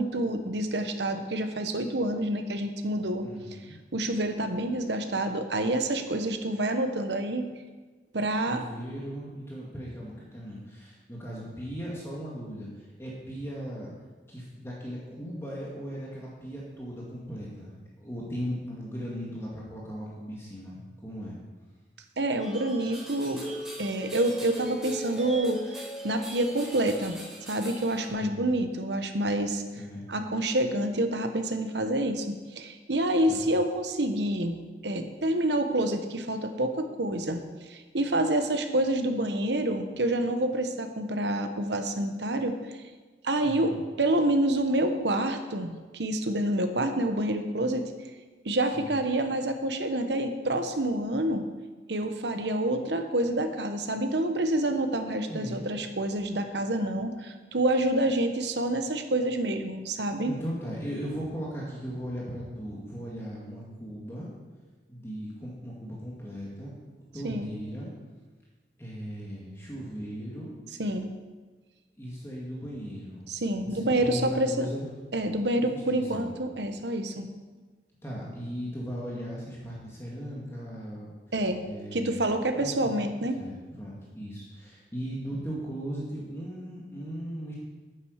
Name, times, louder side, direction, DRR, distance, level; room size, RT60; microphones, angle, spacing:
voice 1, 0.0-3.3 3.9-7.5 8.1-8.6 22.2-23.4 23.8-25.6 26.0-27.2 27.5-29.6 30.1-42.5 43.2-47.9 48.4-51.4 51.9-60.3 67.2-67.5 70.8-71.1 73.3-74.7 75.1-77.3 81.3-81.6 81.9-83.4, right 1 dB, 75° right, 7 dB, 1.1 m, -28 dB
voice 2, 3.2-3.8 8.5-13.9 14.3-21.4 28.1-28.4 29.8-30.1 33.3-33.5 43.4-43.8 48.7-48.9 55.3-55.6 60.3-64.3 64.9-66.7 67.1-67.9 68.8-70.5 72.0-73.3 73.6-74.9 75.7-76.3 78.0-81.2 81.6-82.3 82.6-83.1 83.3-87.5, equal, 15° left, -5 dB, 2.2 m, -38 dB
sound 1, 22.4-28.1, right 1 dB, 5° right, 4.3 m, -39 dB
9.4 x 9.2 x 6.5 m, 1.3 s
head